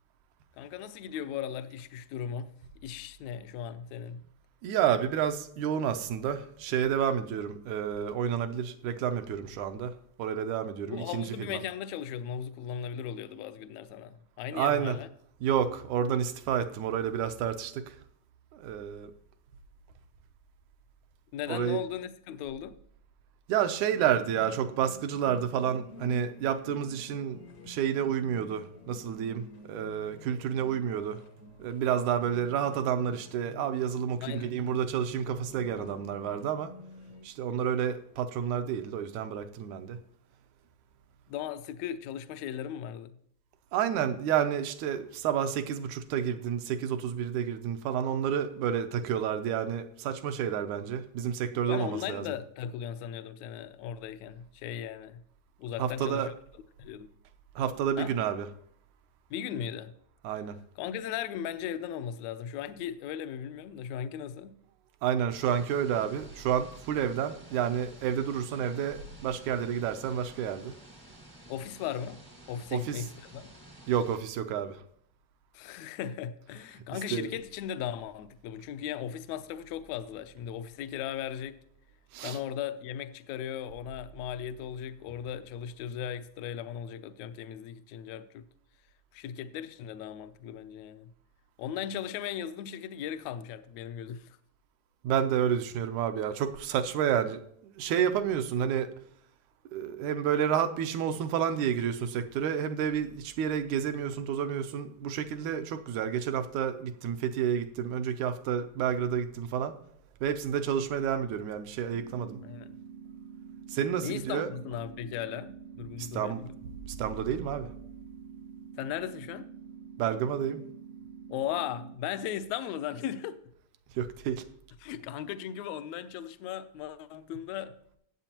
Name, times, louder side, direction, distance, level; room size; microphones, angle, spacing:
voice 1, 0.6-2.6 2.8-4.2 10.9-15.1 21.3-22.8 34.2-34.6 41.3-43.2 51.7-55.2 55.6-56.3 56.8-57.1 58.0-58.1 59.3-59.9 60.8-64.6 71.5-72.2 72.5-73.5 75.5-81.6 82.2-88.5 89.1-91.1 91.6-94.4 112.4-112.7 114.0-116.5 118.8-119.5 121.3-123.4 124.8-127.8, left 9 dB, 75° left, 1.8 m, -37 dB
voice 2, 4.6-9.9 10.2-11.6 14.5-15.0 15.4-18.0 18.5-19.1 21.5-21.8 23.5-27.4 27.7-31.2 31.6-36.7 37.2-40.0 43.7-52.2 55.8-56.3 57.6-58.5 60.2-60.6 65.0-70.7 72.7-73.0 73.9-74.8 77.1-77.3 82.1-82.4 95.0-98.9 99.7-109.7 110.2-112.4 113.7-114.5 116.0-116.5 116.9-117.7 120.0-120.6 124.0-124.4, right 9 dB, 85° right, 2.2 m, -30 dB
Marche dans le Jardin, 23.9-37.3, left 4 dB, 60° left, 1.0 m, -49 dB
sound 1, 65.3-74.2, right 1 dB, 20° right, 0.5 m, -52 dB
sound 2, 111.9-122.0, right 7 dB, 65° right, 1.5 m, -47 dB
17.5 x 7.9 x 2.9 m
omnidirectional pair, 3.4 m